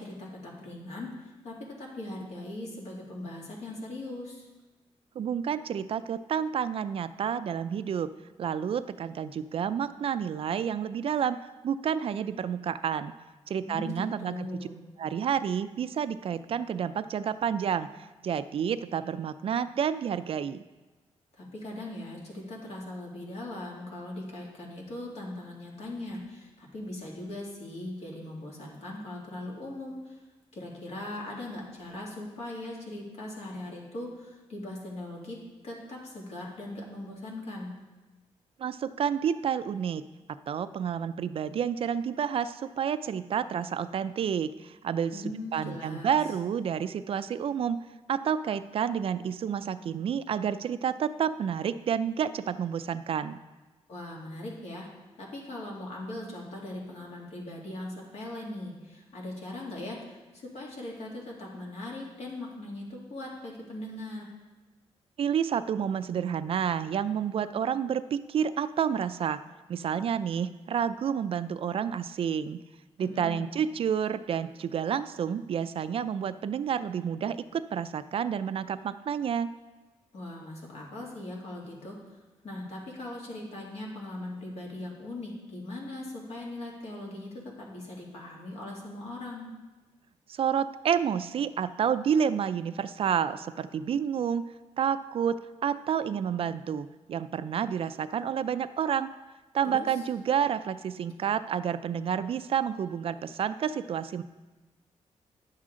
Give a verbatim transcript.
kita tetap ringan, tapi tetap dihargai sebagai pembahasan yang serius. Hubungkan cerita ke tantangan nyata dalam hidup, lalu tekankan juga makna nilai yang lebih dalam, bukan hanya di permukaan. Cerita Hmm, ringan gitu. tentang kejujuran sehari-hari bisa dikaitkan ke dampak jangka panjang, jadi tetap bermakna dan dihargai. Tapi kadang ya, cerita terasa lebih dalam kalau dikaitkan itu tantangan nyatanya. Tapi bisa juga sih jadi membosankan kalau terlalu umum. Kira-kira ada nggak cara supaya cerita sehari-hari itu dibahas teknologi tetap segar dan nggak membosankan? Masukkan detail unik atau pengalaman pribadi yang jarang dibahas supaya cerita terasa otentik. Ambil sudut Hmm, pandang jelas. baru dari situasi umum atau kaitkan dengan isu masa kini agar cerita tetap menarik dan gak cepat membosankan. Wah, menarik ya. Tapi kalau mau ambil contoh dari pengalaman pribadi yang sepele nih, ada cara nggak ya supaya cerita itu tetap menarik dan maknanya itu kuat bagi pendengar? Pilih satu momen sederhana yang membuat orang berpikir atau merasa. Misalnya nih, ragu membantu orang asing. Detail yang Mm-mm. jujur dan juga langsung biasanya membuat pendengar lebih mudah ikut merasakan dan menangkap maknanya. Wah, masuk akal sih ya kalau gitu. Nah, tapi kalau ceritanya pengalaman pribadi yang unik, gimana supaya nilai teologinya itu tetap bisa dipahami oleh semua orang? Sorot emosi atau dilema universal seperti bingung, takut, atau ingin membantu yang pernah dirasakan oleh banyak orang. Tambahkan Terus, juga refleksi singkat agar pendengar bisa menghubungkan pesan ke situasi.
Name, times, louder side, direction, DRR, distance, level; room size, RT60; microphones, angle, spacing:
voice 1, 0.0-4.5 13.6-14.8 21.4-30.2 30.5-35.4 35.6-37.7 45.1-46.2 53.9-54.9 55.2-64.3 73.0-73.5 80.1-82.2 82.4-89.5 99.7-100.0, left 1 dB, 65° left, -3 dB, 2.3 m, -40 dB
voice 2, 5.2-8.1 8.4-11.4 11.6-13.1 13.5-14.5 15.0-17.9 18.2-20.6 38.6-40.0 40.5-45.2 45.5-47.8 48.1-53.4 65.2-69.4 69.7-72.6 73.0-79.5 90.3-94.4 94.8-99.1 99.5-104.2, right 8 dB, 55° right, 13 dB, 0.4 m, -29 dB
10.0 x 7.5 x 3.7 m, 1.2 s
cardioid pair, 110°, 12 cm